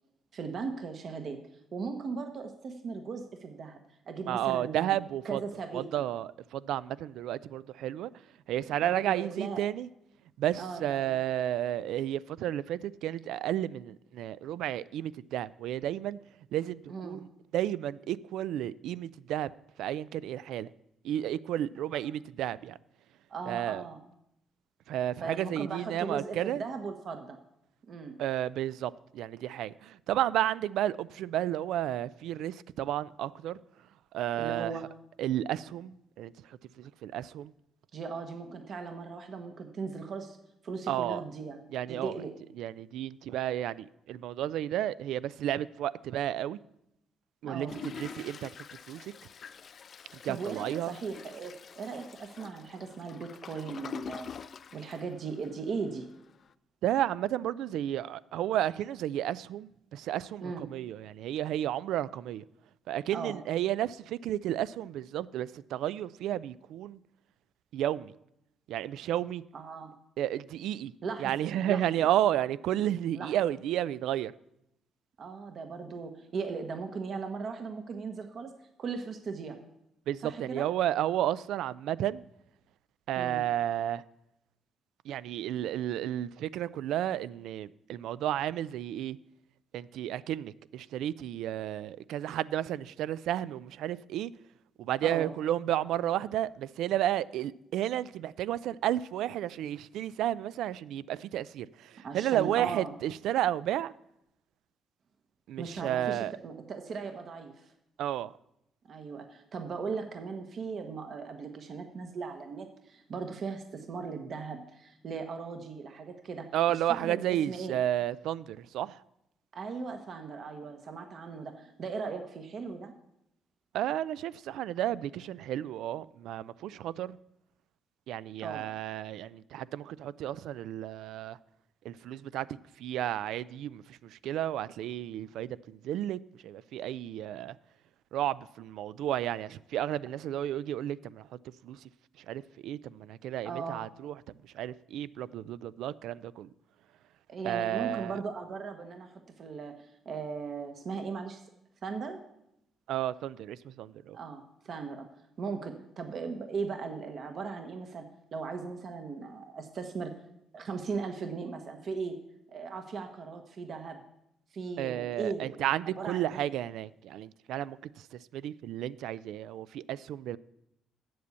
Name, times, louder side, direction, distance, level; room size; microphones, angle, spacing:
voice 1, 0.3-3.8 4.1-5.0 5.2-5.9 8.9-9.6 10.6-11.2 16.9-17.2 23.3-24.0 25.2-27.4 27.9-28.1 34.4-34.9 37.9-40.4 40.6-41.6 41.9-42.3 47.4-47.8 50.3-54.3 54.7-56.1 60.4-60.7 63.1-63.4 69.5-69.9 71.0-71.8 73.1-73.3 75.2-78.5 78.8-79.6 80.2-80.6 83.2-83.4 95.0-95.3 102.0-102.9 105.6-107.7 108.9-117.8 119.5-122.9 128.4-128.7 143.4-143.8 147.3-151.4 151.8-152.2 154.1-155.1 155.4-160.1 160.5-162.2 162.5-164.0 164.5-165.6 165.9-166.5, right 5 dB, 55° right, 1.0 m, -38 dB
voice 2, 4.3-5.4 5.7-8.1 8.5-9.9 10.4-16.2 16.5-17.3 17.5-19.5 19.8-20.7 21.0-22.8 23.5-23.8 24.9-26.6 28.2-33.6 34.1-34.7 35.2-37.5 40.9-41.2 41.7-42.2 42.6-46.6 47.4-48.5 48.9-49.1 50.2-51.0 56.8-62.4 62.9-67.0 67.7-68.1 68.7-69.4 70.2-70.9 71.2-74.3 80.1-82.2 83.1-84.0 85.0-89.2 89.7-94.3 94.8-103.9 105.5-106.3 108.0-108.3 116.5-119.0 123.7-127.2 128.1-131.4 131.8-132.5 132.8-137.6 138.1-141.3 141.6-141.8 142.2-146.5 147.4-148.2 152.9-154.2 164.8-170.4, right 12 dB, 85° right, 0.3 m, -32 dB
Toilet flush, 47.7-55.7 56.2-56.3 56.5-56.6, left 7 dB, 50° left, 0.4 m, -46 dB
7.7 x 6.9 x 8.1 m
cardioid pair, 90°, 0 cm